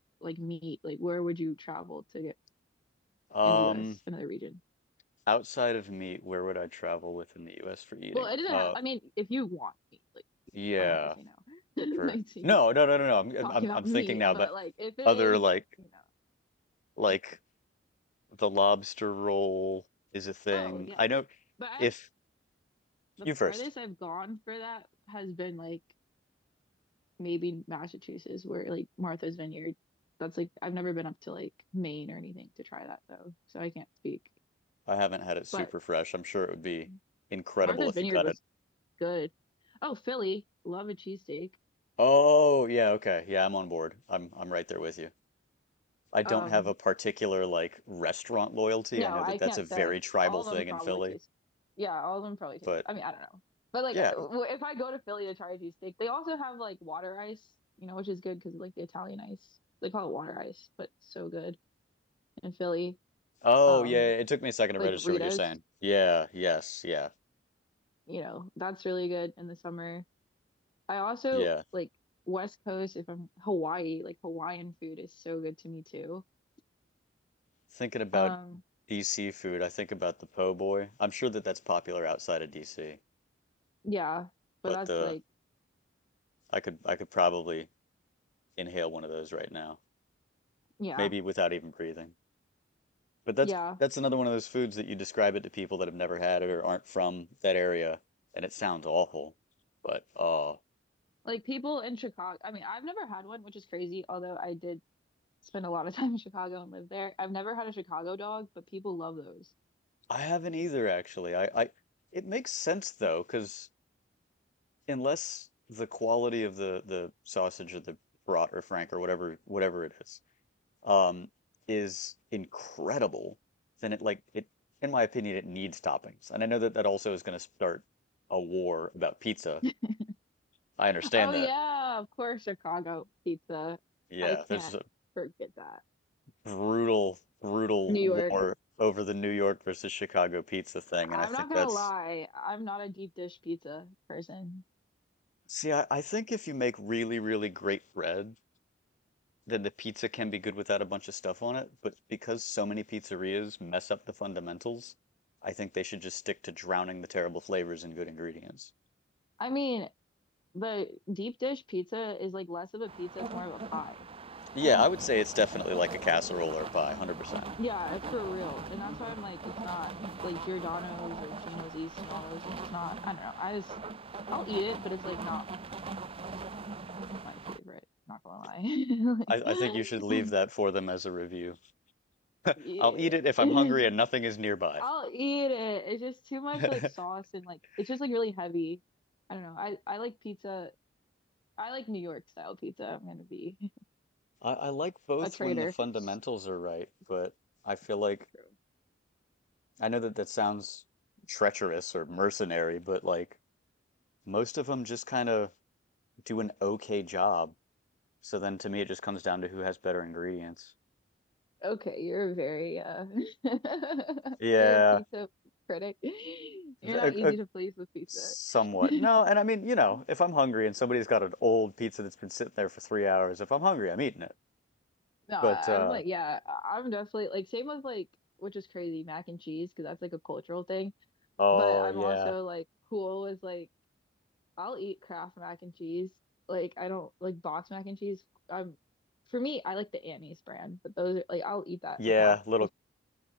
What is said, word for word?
like meet? Like where would you travel to get in the Um, U S, another region? Outside of meat, where would I travel within the U S for Well, eating? it doesn't have, Uh, I mean, if you want meat, like I don't have to yeah, say no. for Like to no, no, no, no, no. I'm talking I'm about I'm thinking meat, now, but but like if it other is, like you know, like the lobster roll is a oh thing. yeah. I know But I if the you first. farthest I've gone for that has been like maybe Massachusetts, where like Martha's Vineyard. That's like I've never been up to like Maine or anything to try that though, so I can't speak. I haven't had it But super fresh. I'm sure it would be incredible Martha's if you Vineyard got it. was good. Oh, Philly, love a cheesesteak. Oh, yeah, okay. Yeah, I'm on board. I'm I'm right there with you. I don't have a Um, particular like restaurant loyalty. I no, know that I that's a can't very say. tribal All of them thing in probably Philly, taste. Yeah, all of them probably taste. but I mean, I don't know, but like yeah. w- if I go to Philly to try a cheesesteak, they also have like water ice, you know, which is good because like the Italian ice. They call it water ice, but so good in Philly. Oh, Um, yeah, it took me a second to like register what you're Rita's, saying. Yeah, yes, yeah. you know, that's really good in the summer. I also Yeah. like West Coast, if I'm Hawaii, like Hawaiian food is so good to me too. Thinking about Um, D C food, I think about the po' boy. I'm sure that that's popular outside of D C, yeah, but but that's the like I could I could probably inhale one of those right now, yeah, maybe without even breathing. But that's yeah, that's another one of those foods that you describe it to people that have never had it or aren't from that area, and it sounds awful, but oh, like people in Chicago. I mean, I've never had one, which is crazy, although I did spend a lot of time in Chicago and live there. I've never had a Chicago dog, but people love those. I haven't either actually. I, I it makes sense though, because unless the quality of the the sausage or the brat or frank or whatever whatever it is um is incredible, then it like it in my opinion it needs toppings. And I know that that also is going to start a war about pizza. I understand Oh that. yeah, of course, Chicago pizza. I Yeah, there's can't a forget that. brutal brutal New York. war over the New York versus Chicago pizza thing, and I I'm not think gonna that's lie, I'm not a deep dish pizza person. see I, I think if you make really really great bread, then the pizza can be good without a bunch of stuff on it, but because so many pizzerias mess up the fundamentals, I think they should just stick to drowning the terrible flavors in good ingredients. I mean, the deep dish pizza is like less of a pizza, it's more of a pie. Yeah, I would say it's definitely like a casserole or a pie, one hundred percent. Yeah, it's for real. And that's why I'm like, it's not like Giordano's or Gino's East and all those. It's just not, I don't know. I just, I'll eat it, but it's like not my favorite. Not gonna lie. I, I think you should leave Like, that for them as a review. I'll eat it if I'm yeah. hungry and nothing is nearby. I'll eat it. It's just too much like sauce and like, it's just like really heavy. I don't know. I, I like pizza. I like New York style pizza. I'm gonna be I, I like a both when the traitor. fundamentals are right, but I feel like True. I know that that sounds treacherous or mercenary, but like most of them just kind of do an okay job. So then to me, it just comes down to who has better ingredients. Okay, you're a very uh you're a Yeah, pizza critic. You're not a, a, easy to please with pizza. somewhat. No, and I mean, you know, if I'm hungry and somebody's got an old pizza that's been sitting there for three hours, if I'm hungry, I'm eating it. No, But I- I'm uh, like, yeah, I'm definitely like same with like, which is crazy, mac and cheese, because that's like a cultural thing. But oh I'm yeah, also like cool with like I'll eat Kraft mac and cheese. Like I don't like box mac and cheese. I'm For me, I like the Annie's brand, but those are like I'll eat that in a yeah, little pack.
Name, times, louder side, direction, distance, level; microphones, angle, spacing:
voice 1, 0.2-2.3 3.4-4.6 8.1-9.7 10.8-12.6 13.4-15.4 20.5-21.0 21.6-21.9 23.2-25.8 27.2-29.7 30.2-34.2 35.5-35.7 36.9-37.0 37.6-38.3 39.0-39.3 39.7-41.5 46.2-46.7 48.9-49.9 50.2-51.2 51.8-53.3 53.7-57.5 57.8-61.6 62.4-63.0 63.7-64.0 64.8-65.4 68.1-70.0 70.9-71.9 72.3-76.2 78.1-78.6 83.8-84.3 84.6-85.2 90.8-91.1 93.4-93.8 101.2-104.8 105.5-109.5 129.6-130.1 131.0-133.8 134.2-134.7 135.2-135.8 137.9-138.3 141.0-144.6 159.4-159.9 160.5-164.0 167.6-169.9 170.2-173.8 174.3-175.5 177.2-177.8 178.1-180.3 182.6-183.9 184.8-188.8 189.3-190.7 191.6-193.7 195.2-196.2 211.6-215.3 215.7-219.1 219.9-220.0 225.3-228.1 228.4-230.9 231.5-232.6 232.9-233.7 234.6-236.1 236.5-238.2 238.5-238.8 239.3-242.3, left 2 dB, 25° left, 0.8 m, -36 dB
voice 2, 3.3-4.0 5.3-8.2 8.5-8.7 10.5-11.1 12.0-12.1 12.4-14.5 15.0-15.6 17.0-17.4 18.4-19.8 20.1-21.3 21.8-22.0 23.2-23.6 34.9-36.9 37.3-38.2 42.0-45.1 46.1-51.1 52.7-52.8 53.9-54.1 63.4-65.6 65.8-67.1 71.3-71.6 77.8-78.3 78.9-83.0 84.7-85.1 86.5-87.7 88.6-89.8 91.0-92.1 93.3-93.5 93.8-98.0 98.3-99.3 99.8-100.6 110.1-111.7 112.1-113.7 114.9-118.0 118.3-120.2 120.8-121.3 121.7-123.3 123.8-124.4 124.8-127.8 128.3-129.6 130.8-131.5 134.1-134.8 136.4-137.2 137.4-138.5 138.8-141.3 141.5-141.7 145.5-148.3 149.5-154.9 155.4-158.7 164.5-167.5 179.3-181.6 182.4-184.8 186.6-186.9 194.4-197.3 197.6-198.2 199.8-200.8 201.3-203.3 204.3-205.5 206.3-207.5 208.2-210.7 214.4-215.0 216.8-217.3 218.1-224.3 225.4-226.0 231.4-232.3 242.0-242.7, left 3 dB, 45° left, 1.1 m, -29 dB
sound 1, 162.9-177.6, right 3 dB, 30° right, 0.9 m, -41 dB
head